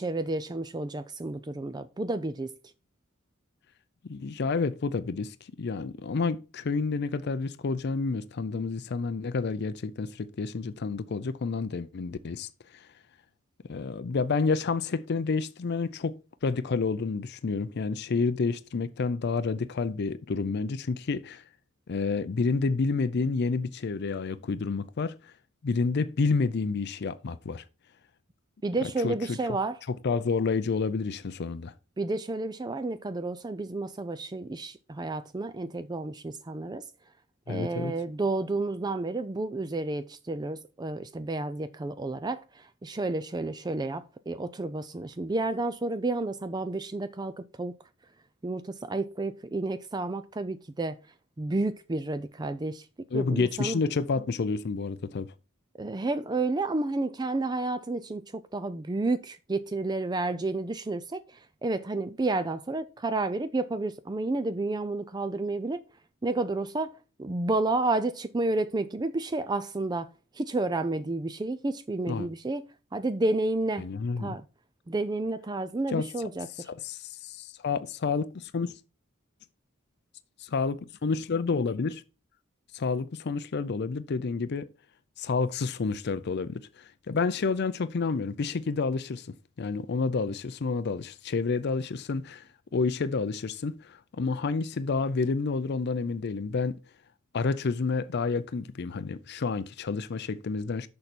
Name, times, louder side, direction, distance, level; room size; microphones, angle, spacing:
voice 1, 0.0-2.5 28.6-29.8 32.0-36.9 37.5-47.7 48.4-51.0 51.4-52.9 53.1-53.8 55.8-65.8 66.2-66.9 67.2-70.1 70.3-72.7 72.9-73.9 74.2-74.4 74.9-76.7, right 2 dB, 20° right, 0.4 m, -31 dB
voice 2, 4.0-12.9 13.7-21.4 21.9-25.3 25.6-27.6 29.0-29.4 30.0-31.7 37.5-37.9 53.1-55.3 72.1-72.3 73.8-74.4 75.9-76.1 76.7-78.8 80.4-82.0 82.7-84.7 85.2-92.5 92.7-96.8 97.3-100.9, left 4 dB, 55° left, 0.5 m, -29 dB
6.7 x 5.5 x 6.1 m
head